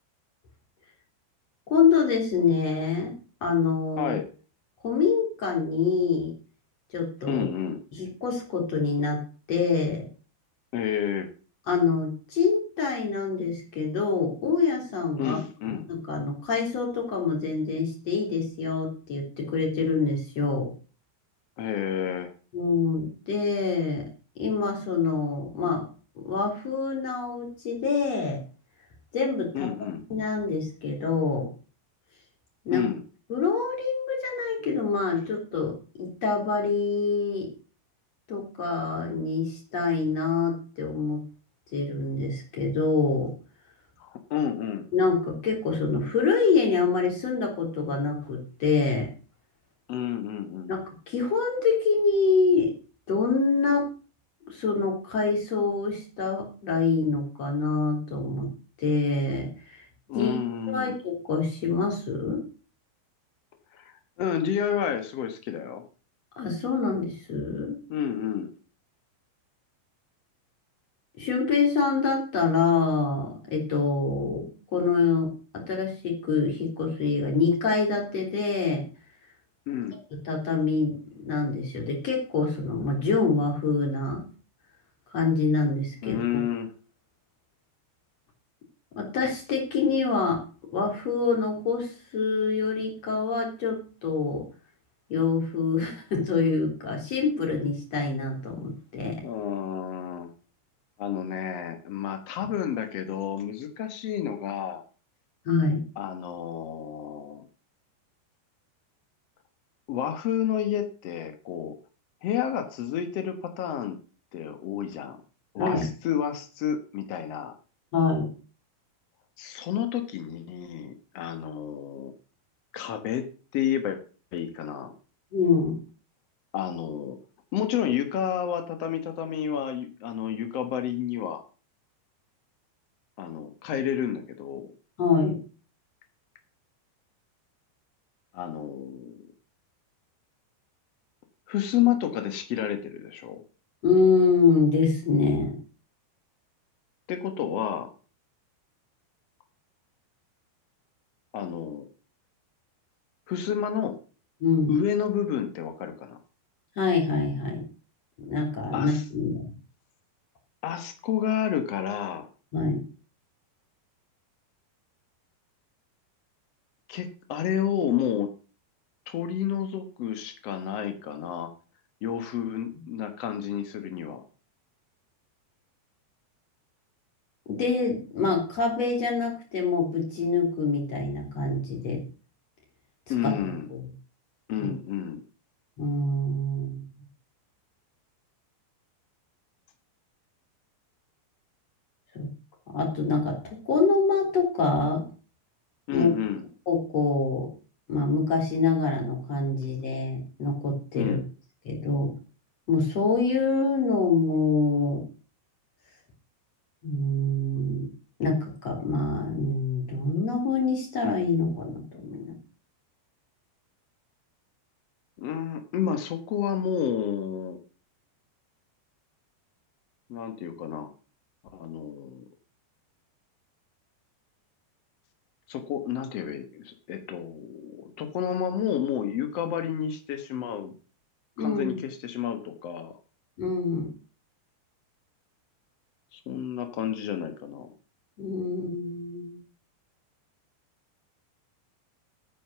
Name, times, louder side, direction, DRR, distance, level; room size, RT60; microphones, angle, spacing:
voice 1, 1.7-3.1 3.4-4.1 4.8-6.3 6.9-7.4 8.0-9.2 9.5-10.1 11.7-15.4 15.9-20.7 22.5-24.1 24.4-25.9 26.2-28.4 29.1-29.7 30.1-31.5 32.6-32.8 33.3-37.5 38.3-41.2 41.7-43.3 44.9-49.1 50.7-52.7 53.1-53.9 54.5-58.5 58.8-59.8 60.1-60.3 60.7-62.4 66.4-67.8 71.2-78.8 80.3-84.2 85.1-86.2 89.0-90.4 90.7-94.4 95.1-99.2 105.4-105.8 115.6-115.8 117.9-118.3 125.3-125.8 135.0-135.3 143.8-145.6 154.4-154.7 156.8-157.6 158.2-159.5 162.5-162.8 177.5-182.0 183.2-183.3 183.7-183.8 184.6-184.7 185.8-186.8 192.1-192.3 192.7-195.0 195.9-196.1 196.7-197.5 197.9-201.2 201.6-202.1 202.7-205.0 206.8-207.9 208.2-212.3 231.4-231.8 233.4-233.9 238.2-239.4, left 4 dB, 40° left, 0 dB, 4.4 m, -26 dB
voice 2, 7.3-7.8 10.7-11.3 15.2-15.9 21.6-22.3 29.5-30.0 32.7-33.0 44.0-44.8 49.9-50.7 60.1-60.9 63.7-65.8 67.9-68.5 79.7-80.0 86.0-86.7 99.2-100.3 101.0-104.8 106.0-107.5 109.9-111.7 112.2-114.0 114.3-115.2 115.5-117.5 119.4-122.1 122.7-123.2 123.5-124.0 124.3-124.9 126.5-127.2 127.5-131.4 133.2-134.7 138.3-139.2 141.5-143.4 147.1-147.9 151.3-151.8 153.3-154.0 154.7-156.2 158.7-159.0 160.6-162.3 166.9-168.3 169.1-171.5 172.0-174.2 183.1-183.7 184.5-185.2 195.9-196.4 200.9-201.2 215.2-217.6 220.1-220.9 221.5-222.2 225.5-230.7 231.4-232.9 236.1-237.7, left 9 dB, 80° left, 7 dB, 1.4 m, -30 dB
9.3 x 8.4 x 6.9 m, 0.36 s
omnidirectional pair, 5.0 m